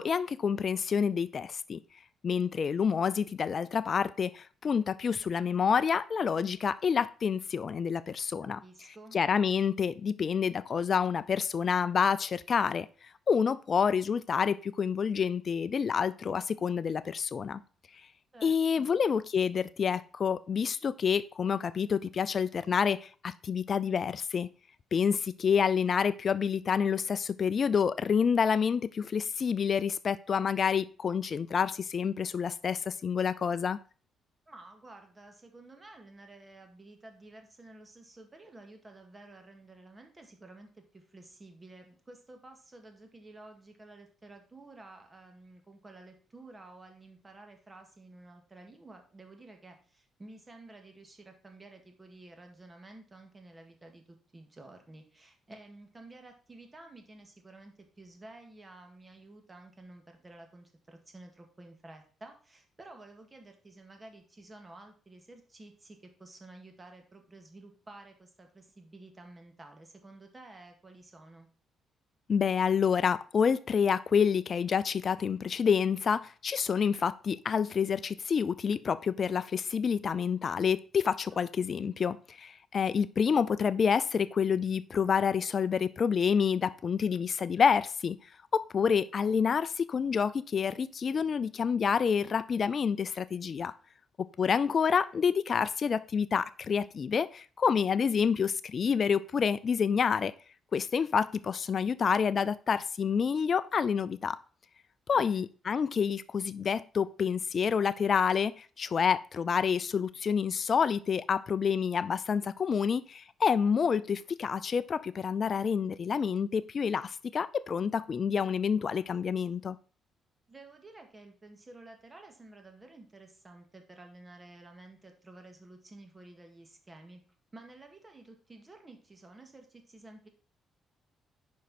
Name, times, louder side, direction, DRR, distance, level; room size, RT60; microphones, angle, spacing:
voice 1, 0.0-1.8 2.2-8.6 9.1-17.6 18.4-24.5 24.9-33.8 72.3-88.2 88.5-93.7 94.4-100.3 100.7-104.4 105.1-119.8, left 6 dB, 45° left, 14 dB, 0.4 m, -28 dB
voice 2, 8.4-9.2 18.3-18.9 34.5-54.0 54.3-71.5 81.3-81.5 105.1-105.5 120.5-127.2 127.5-130.3, right 2 dB, 25° right, 4 dB, 2.1 m, -52 dB
9.4 x 5.2 x 4.2 m, 0.40 s
cardioid pair, 90°, 0 cm